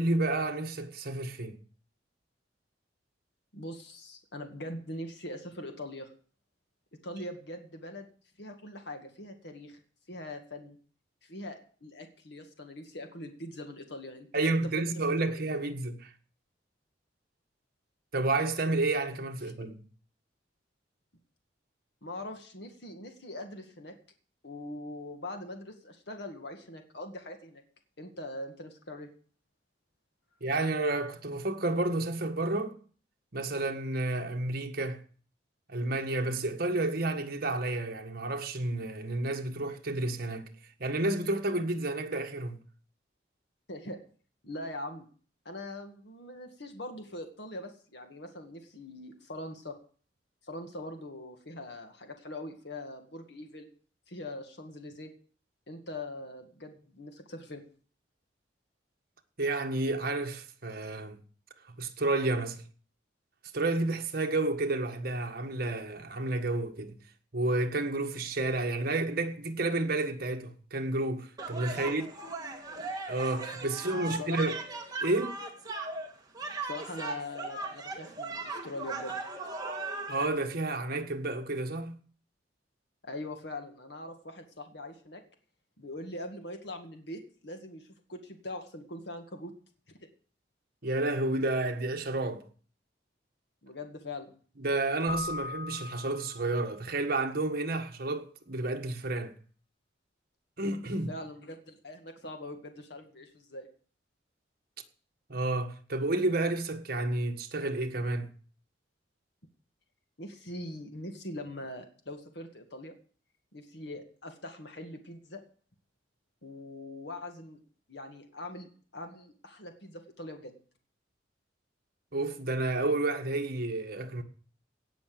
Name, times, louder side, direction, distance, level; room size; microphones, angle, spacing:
voice 1, 0.0-1.6 14.3-16.1 18.1-19.8 30.4-32.7 33.3-35.0 35.7-40.4 40.8-42.6 59.4-61.2 61.8-62.6 63.5-67.0 67.3-72.0 73.1-74.6 75.0-75.3 80.1-82.0 90.8-92.4 94.6-99.3 100.6-101.1 105.3-108.3 122.1-124.2, right 2 dB, 55° right, 1.7 m, -30 dB
voice 2, 3.5-6.1 7.0-8.1 8.4-9.8 10.1-10.8 11.2-15.4 22.0-23.9 24.4-27.6 28.0-29.1 43.7-44.0 44.4-45.1 45.5-49.8 50.4-53.7 54.1-55.1 55.7-57.6 71.9-72.0 73.7-74.5 76.6-79.2 83.0-85.2 85.8-89.5 93.6-94.3 101.1-103.7 110.2-112.9 113.5-115.4 116.4-117.6 117.9-120.6, left 1 dB, 65° left, 2.0 m, -42 dB
sound 1, 71.4-80.3, right 3 dB, 20° right, 2.0 m, -38 dB
Keyboard (musical), 95.1-96.9, left 4 dB, 30° left, 0.6 m, -39 dB
17.5 x 6.2 x 7.7 m
head